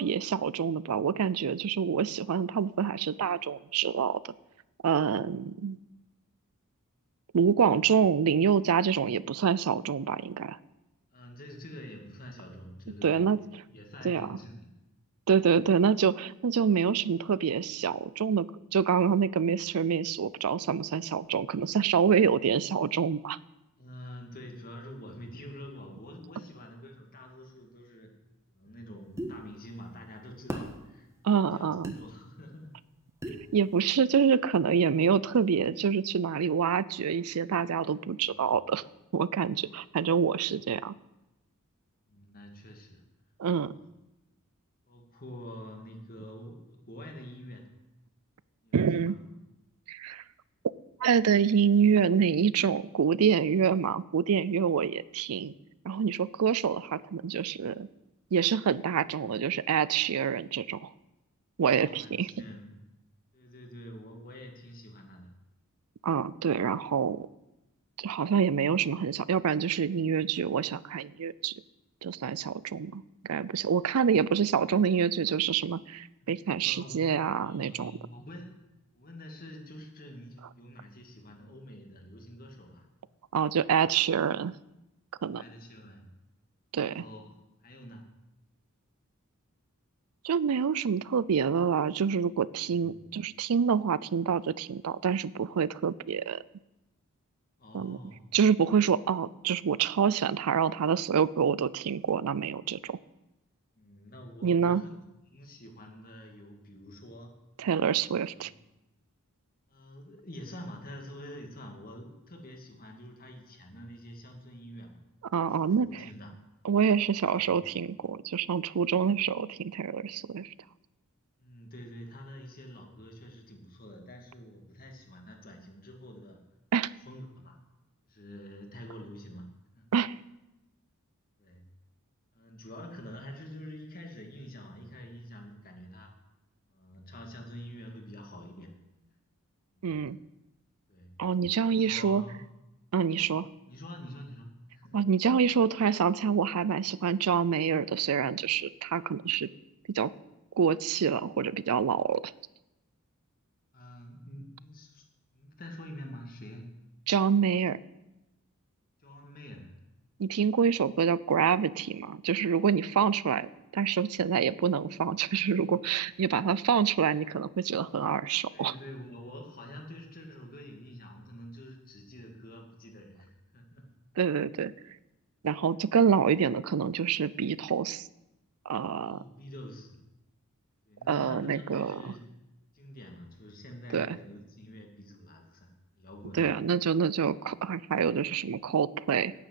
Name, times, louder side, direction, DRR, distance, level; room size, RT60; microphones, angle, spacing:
voice 1, 0.0-4.2 4.8-5.8 7.3-10.6 13.0-13.4 14.0-14.4 15.3-18.5 18.7-23.4 31.2-31.9 33.5-38.8 39.1-40.9 43.4-43.7 48.7-49.2 49.9-50.2 51.0-55.5 55.8-57.9 58.3-60.9 61.6-62.3 66.0-67.3 68.0-71.5 72.0-77.9 83.3-84.6 85.2-85.4 86.7-87.0 90.2-96.4 97.7-98.0 98.3-103.0 104.4-104.8 107.6-108.5 115.3-116.0 116.6-120.5 126.7-126.9 129.9-130.2 139.8-140.2 141.2-142.2 142.9-143.5 144.9-149.5 149.9-150.1 150.6-152.2 157.1-157.8 160.2-168.7 174.2-174.7 175.4-178.1 178.7-179.2 181.1-182.1 183.9-184.2 186.3-189.3, right 7 dB, 80° right, 20 dB, 0.4 m, -26 dB
voice 2, 11.1-14.7 23.8-28.1 28.5-32.7 38.2-38.6 42.1-43.0 43.7-43.8 44.9-47.7 48.6-49.1 61.7-62.8 63.3-65.3 76.2-76.3 76.6-77.0 77.4-78.6 78.9-82.9 85.2-86.1 86.8-88.1 92.6-93.0 97.6-98.2 103.8-104.9 105.3-107.4 108.4-108.6 109.7-115.0 115.5-116.4 117.3-117.6 121.4-126.4 127.0-127.6 128.1-129.5 129.7-129.9 131.4-131.6 132.3-136.1 136.7-138.7 139.7-140.0 140.9-141.1 141.6-142.4 143.3-145.0 153.7-155.0 155.3-156.7 159.0-159.8 165.3-165.8 168.5-173.9 179.0-180.0 180.9-182.2 182.7-185.7 185.9-186.4, equal, 40° left, 3 dB, 2.3 m, -47 dB
sound 1, 29.2-29.4 30.5-30.7 31.8-32.0 33.2-33.4, right 1 dB, 15° right, 1.5 m, -35 dB
10.5 x 9.5 x 8.2 m, 0.94 s
head